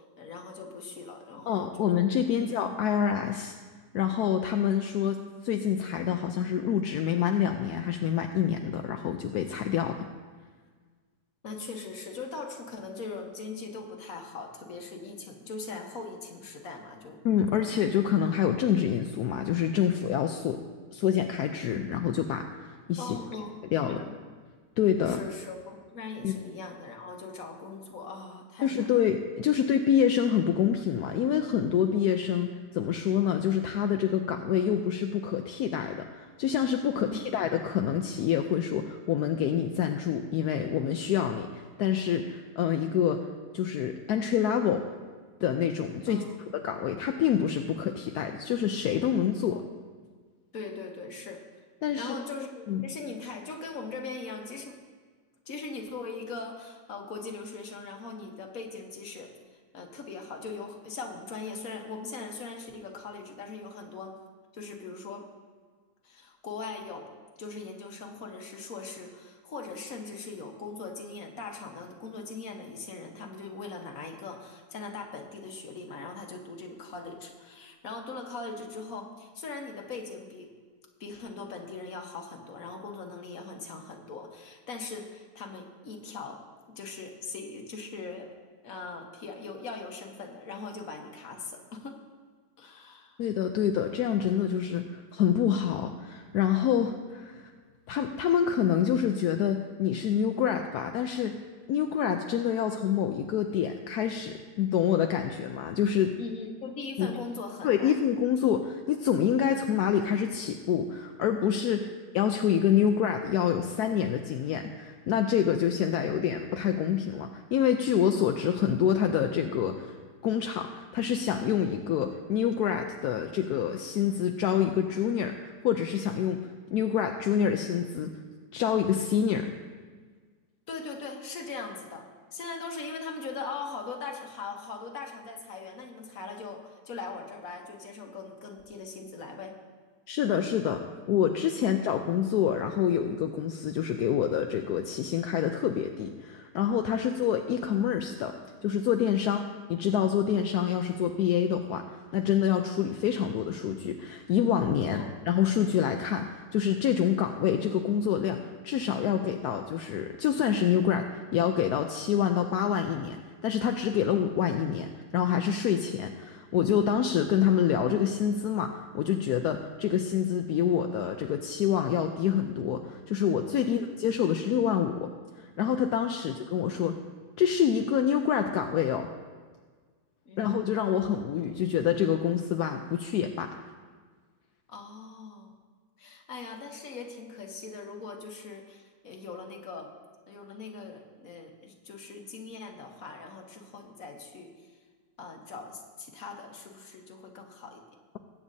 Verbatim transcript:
然后就不续了，然后嗯，我们这边叫 I R S，然后他们说最近裁的好像是入职没满两年，还是没满一年的，然后就被裁掉了。那确实是，就是到处可能这种经济都不太好，特别是疫情，就现在后疫情时代嘛，就嗯，而且就可能还有政治因素嘛，就是政府要缩缩减开支，然后就把一些裁哦，掉了。对的，是是，我们这边也是一样的，然后就找工作啊，就是太难了。对，就是对毕业生很不公平嘛，因为很多毕业生怎么说呢，就是他的这个岗位又不是不可替代的，就像是不可替代的，可能企业会说我们给你赞助，因为我们需要你，但是呃，一个就是 entry level 的那种最基础的岗位，它并不是不可替代的，就是谁都能做，对对对，是。但是然后就是，其嗯实你看，就跟我们这边一样，即使即使你作为一个呃国际留学生，然后你的背景即使呃特别好，就有像我们专业，虽然我们现在虽然是一个 college，但是有很多就是比如说国外有就是研究生或者是硕士，或者甚至是有工作经验、大厂的工作经验的一些人，他们就为了拿一个加拿大本地的学历嘛，然后他就读这个 college。然后读了 college 之后，虽然你的背景比比很多本地人要好很多，然后工作能力也很强很多，但是他们一条就是 C 就是呃 P 有要有身份的，然后就把你卡死了。对的，对的，这样真的就是很不好。然后他他们可能就是觉得你是 new grad 吧，但是 new grad 真的要从某一个点开始，你懂我的感觉吗？就是嗯嗯，就第一份工作很对第一份难。工作，你总应该从哪里开始起步，而不是要求一个 new grad 要有三年的经验。那这个就现在有点不太公平了，因为据我所知，很多它的这个工厂，它是想用一个 new grad 的这个薪资招一个 junior，或者是想用 new grad junior 的薪资招一个 senior。对对对，是这样子的。现在都是因为他们觉得哦，好多大厂好好多大厂在裁员，那你们裁了就就来我这儿吧，就接受更更低的薪资来呗。是的，是的，我之前找工作，然后有一个公司就是给我的这个起薪开的特别低，然后他是做 e-commerce 的，就是做电商。你知道做电商要是做 B A 的话，那真的要处理非常多的数据。以往年，然后数据来看，就是这种岗位这个工作量至少要给到，就是就算是 new grad 也要给到七万到八万一年，但是他只给了五万一年，然后还是税前。我就当时跟他们聊这个薪资嘛，我就觉得这个薪资比我的这个期望要低很多，就是我最低能接受的是六万五，然后他当时就跟我说，这是一个 new grad 岗位哦，然后就让我很无语，就觉得这个公司吧，不去也罢。哦，哎呀，但是也挺可惜的。如果就是呃有了那个有了那个呃就是经验的话，然后之后你再去呃找其他的，是不是就会更好一点？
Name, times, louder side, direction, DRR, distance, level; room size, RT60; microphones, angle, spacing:
voice 1, 0.0-1.9 2.3-2.5 11.4-17.2 23.0-23.5 23.9-24.2 25.0-29.0 37.0-37.2 46.1-46.4 49.5-49.6 50.5-51.4 51.9-54.8 55.5-59.3 59.7-64.2 64.5-65.3 66.0-67.1 67.4-80.5 81.0-86.4 86.7-88.4 88.6-92.0 92.6-93.2 96.7-96.9 106.2-108.0 111.8-111.9 130.7-139.6 141.6-141.7 147.0-147.3 149.2-149.3 154.9-155.1 173.6-173.8 176.2-176.3 180.3-180.5 184.7-185.5 186.0-189.9 190.3-194.5 195.2-197.8, left 4 dB, 60° left, 3 dB, 1.5 m, -40 dB
voice 2, 1.5-3.5 3.9-5.2 5.4-10.1 17.2-20.6 20.9-23.2 23.7-24.0 24.8-25.2 26.2-26.3 28.6-43.2 43.5-44.8 45.4-46.2 46.6-49.6 51.8-52.1 52.7-52.8 93.2-97.5 97.9-101.4 101.7-106.1 107.0-107.1 107.6-111.9 112.1-120.0 120.2-126.4 126.7-128.1 128.5-129.5 140.1-140.8 141.1-148.3 148.6-149.4 149.7-161.1 161.3-175.1 175.4-176.9 177.4-179.1 180.4-183.6, left 9 dB, 80° left, 5 dB, 1.1 m, -27 dB
21.0 x 8.4 x 2.7 m, 1.5 s
omnidirectional pair, 1.7 m